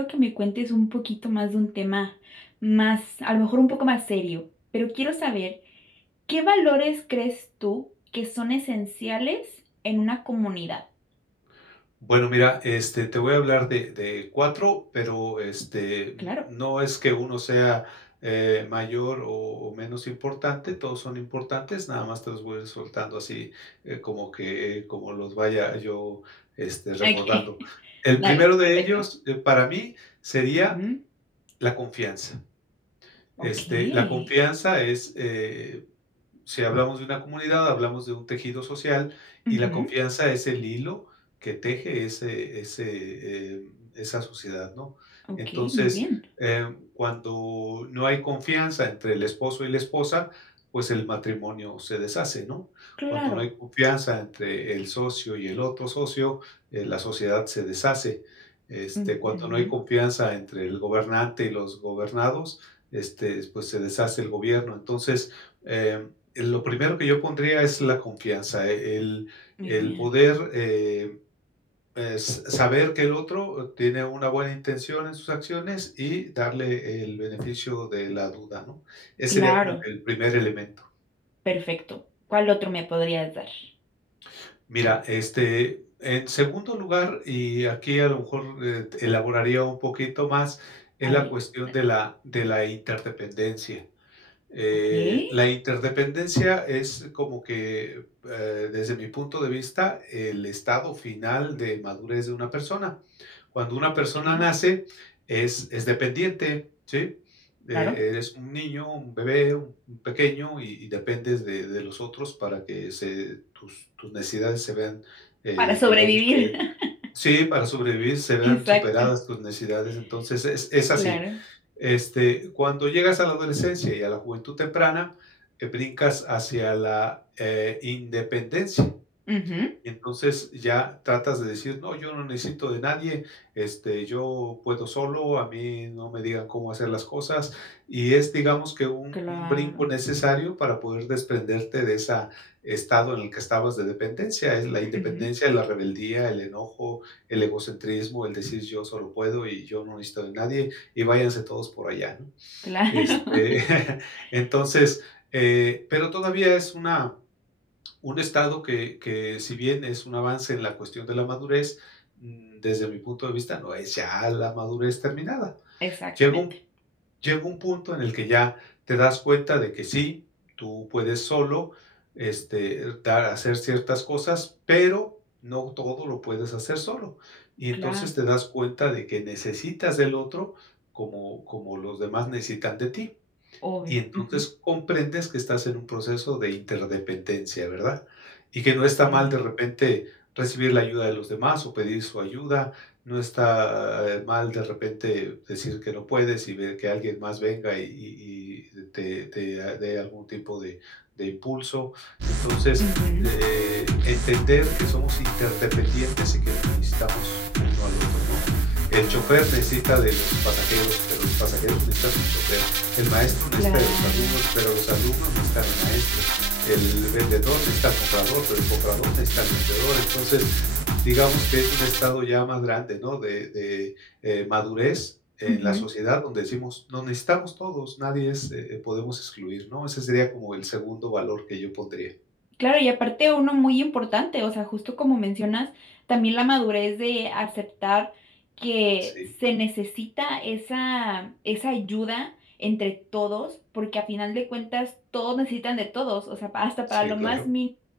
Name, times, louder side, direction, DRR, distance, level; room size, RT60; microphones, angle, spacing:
voice 1, 0.0-4.4 4.7-5.5 6.3-7.8 8.1-9.5 9.8-10.8 16.2-16.4 27.0-27.4 27.8-28.4 28.9-29.0 30.5-31.0 33.4-34.3 39.5-39.9 45.3-46.2 53.0-53.4 59.0-59.7 69.6-70.1 79.3-79.8 81.5-82.0 82.3-83.7 91.0-91.3 94.9-95.3 104.3-104.4 107.7-107.9 115.6-116.9 118.4-119.1 121.0-121.4 129.3-129.7 139.1-139.9 144.9-145.3 152.6-153.4 165.8-166.1 177.7-178.1 183.6-184.4 189.1-189.2 202.8-203.3 213.6-214.4 225.5-225.8 232.6-238.1 238.6-239.1 239.4-242.3 242.6-247.7, left 2 dB, 5° left, -2 dB, 0.4 m, -25 dB
voice 2, 12.0-27.4 28.0-30.7 31.6-32.4 33.4-35.8 36.5-41.0 41.4-44.9 45.4-46.0 46.4-50.5 50.7-53.5 53.8-66.1 66.4-71.1 72.0-80.7 84.3-85.7 86.0-93.8 94.5-102.9 103.2-106.6 106.9-107.1 107.6-109.7 110.1-113.4 113.7-113.8 114.1-116.1 116.3-116.5 117.2-121.1 121.8-125.1 125.6-128.9 129.8-153.0 153.3-157.1 158.0-162.0 162.2-165.5 166.2-166.5 167.2-170.2 170.6-171.6 172.1-175.1 175.4-180.5 180.9-183.1 183.9-190.0 190.4-202.8 203.2-220.7 221.0-225.1 225.4-232.1 239.0-239.3 247.0-247.3, equal, 65° left, 2 dB, 0.8 m, -26 dB
sound 1, 202.2-222.1, right 3 dB, 65° right, 0.5 m, -23 dB
3.3 x 2.1 x 2.8 m, 0.29 s
head